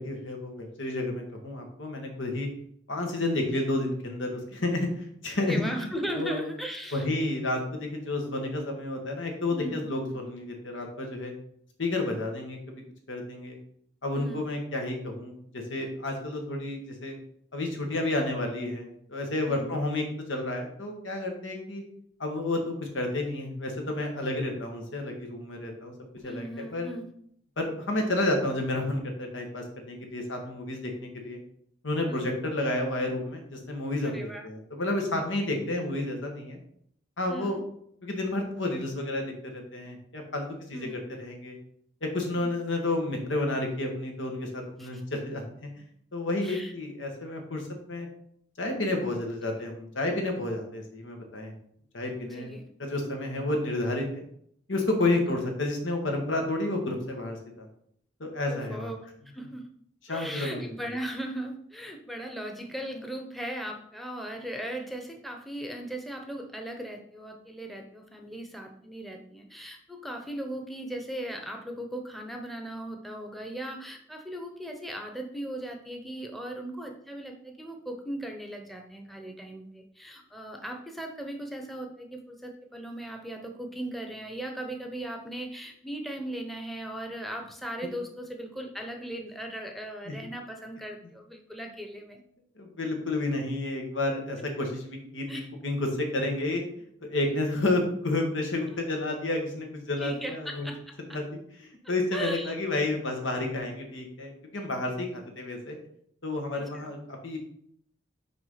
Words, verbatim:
देखिए, फिर वो वेब सीरीज़ अगर मैं कहूँ आपको मैंने खुद ही पाँच सीज़न देख लिए दो दिन के अंदर उसके। अरे वाह! तो वही रात को देखिए जो सोने का समय होता है ना, एक तो वो देखिए हुँ। लोग सोने नहीं देते रात भर जो है स्पीकर बजा देंगे, कभी कुछ कर देंगे। अब उनको हुँ। मैं क्या ही कहूँ, जैसे आजकल तो थोड़ी जैसे अभी छुट्टियाँ भी आने वाली हैं, तो ऐसे वर्क हुँ। फ्रॉम होम एक तो चल रहा है, तो क्या करते हैं कि अब वो तो कुछ करते नहीं है। वैसे तो मैं अलग ही रहता हूँ उनसे, अलग ही रूम में रहता हूँ, सब कुछ हुँ, अलग है, हुँ, पर हुँ। पर हाँ, मैं चला जाता हूँ जब मेरा मन करता है टाइम पास करने के लिए, साथ में मूवीज़ देखने के लिए। उन्होंने हुँ। प्रोजेक्टर लगाया हुआ है रूम में, जिससे मूवीज़ हम अरे वाह! देखते हैं। तो मतलब साथ में ही देखते हैं मूवीज़, ऐसा नहीं है। हाँ, वो हुँ। क्योंकि दिन भर तो वो रील्स वगैरह देखते रहते हैं या फालतू की चीज़ें हुँ। करते रहेंगे या कुछ उन्होंने ने तो मित्र बना रखी है अपनी, तो उनके साथ उन्होंने चले जाते हैं। तो वही है कि ऐसे में फुर्सत में चाय पीने बहुत चले जाते हैं हम, चाय पीने बहुत जाते हैं सही में बताएँ। चाय पीने जी। का जो समय है वो निर्धारित है कि उसको कोई नहीं तोड़ सकता, जिसने वो परंपरा तोड़ी वो ग्रुप से बाहर सीधा। तो ऐसा है बात। ओहो! शाम के समय में जी। बड़ा बड़ा लॉजिकल ग्रुप है आपका और अ, जैसे काफ़ी अ, जैसे आप लोग अलग रहते हो, अकेले रहते हो, फैमिली साथ में नहीं रहती है, तो काफ़ी लोगों की जैसे आप लोगों को खाना बनाना होता होगा या काफ़ी लोगों की ऐसी आदत भी हो जाती है कि और उनको अच्छा भी लगता है कि वो कुकिंग करने लग जाते हैं खाली टाइम पे। अ, आपके साथ कभी कुछ ऐसा होता है कि फुर्सत के पलों में आप या तो कुकिंग कर रहे हैं या कभी-कभी आपने मी टाइम लेना है और आप सारे दोस्तों से बिल्कुल अलग लेन अ, र अ, रहना पसंद करते हो, बिल्कुल अकेले में? बिल्कुल भी नहीं, एक बार ऐसा कोशिश भी की थी कुकिंग खुद से करेंगे, तो एक ने तो कु प्रेशर कुकर जला दिया, किसी ने कुछ जला ठीक है। दिया, मूवी चला दी। तो इससे मैंने कहा कि भाई बस बाहर ही खाएँगे ठीक है, क्योंकि हम बाहर से ही खाते थे वैसे। तो हमारे अच्छा। वहाँ काफ़ी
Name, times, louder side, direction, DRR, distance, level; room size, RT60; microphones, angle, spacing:
voice 1, 0.0-2.5 2.9-4.9 5.2-5.9 6.2-6.4 6.9-11.3 11.8-12.6 13.1-13.6 14.0-17.1 17.5-20.0 20.3-21.8 22.2-25.9 26.2-26.9 27.6-31.4 31.8-36.6 37.2-37.6 38.0-41.6 42.0-45.7 46.1-47.6 47.9-48.1 48.6-51.5 51.9-52.5 52.8-54.2 54.7-57.7 58.2-58.9 60.1-60.6 90.1-90.2 92.6-96.6 97.0-100.7 101.1-101.2 101.7-105.8 106.2-107.4, left 2 dB, 85° left, 2 dB, 1.9 m, -30 dB
voice 2, 5.4-7.1 9.5-10.2 14.1-14.5 19.5-19.7 26.2-27.1 32.1-32.3 34.0-34.4 37.3-37.6 40.7-41.0 42.3-42.5 44.8-45.0 46.4-46.7 52.2-52.7 55.0-55.2 58.5-59.0 59.3-59.7 60.1-92.2 94.4-94.5 95.3-95.5 100.0-101.2 102.1-102.5 105.1-105.2 106.5-106.9, right 1 dB, ahead, 4 dB, 0.8 m, -38 dB
6.1 x 4.7 x 5.7 m, 0.67 s
head